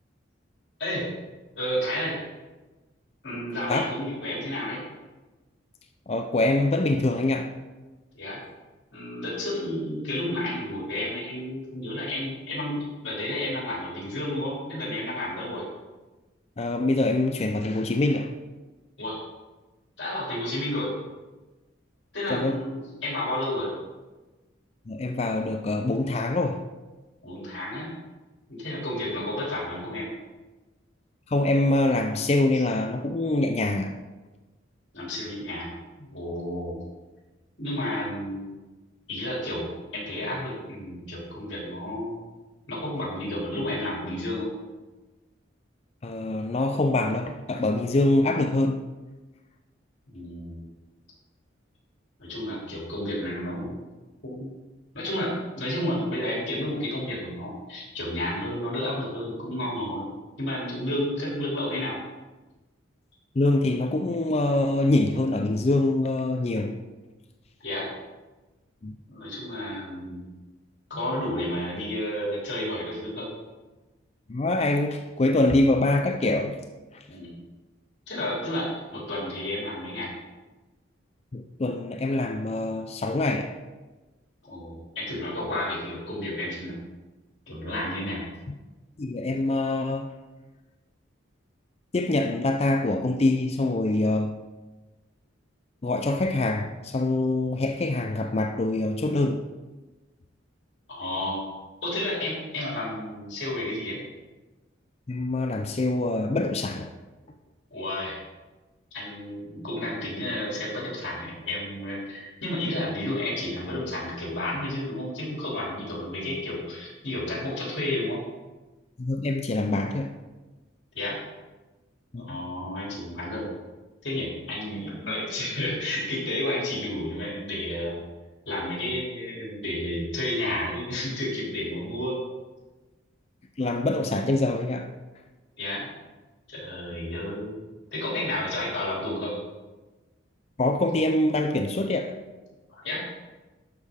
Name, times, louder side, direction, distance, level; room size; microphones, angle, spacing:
voice 1, 1.6-2.2 3.2-4.8 8.1-8.4 8.9-12.8 13.0-15.6 19.0-19.2 20.0-20.9 22.1-23.7 27.2-27.9 28.5-30.1 34.9-35.7 36.0-36.8 37.6-38.4 39.1-42.3 42.7-44.5 50.1-50.7 52.2-53.8 54.2-54.5 54.9-60.1 60.4-62.0 67.6-67.9 69.1-70.2 70.9-73.3 77.1-77.3 78.1-80.1 84.4-86.8 87.5-88.3 100.9-101.5 101.8-104.0 107.7-108.2 108.9-118.2 120.9-121.2 122.1-123.5 124.0-128.0 128.5-132.1 135.6-135.9 136.5-137.6 137.9-139.3 142.8-143.0, left 1 dB, 60° left, 3.0 m, -31 dB
voice 2, 6.1-7.5 16.6-18.3 22.3-22.6 24.9-26.6 31.3-33.9 46.0-48.9 63.4-66.8 68.8-68.9 74.3-76.6 76.9-77.0 81.3-83.6 89.0-90.1 91.9-94.4 95.8-99.4 105.1-106.9 119.0-120.2 122.1-122.4 133.6-134.9 140.6-142.2, left 2 dB, 30° left, 0.4 m, -25 dB
11.5 x 6.4 x 3.6 m
head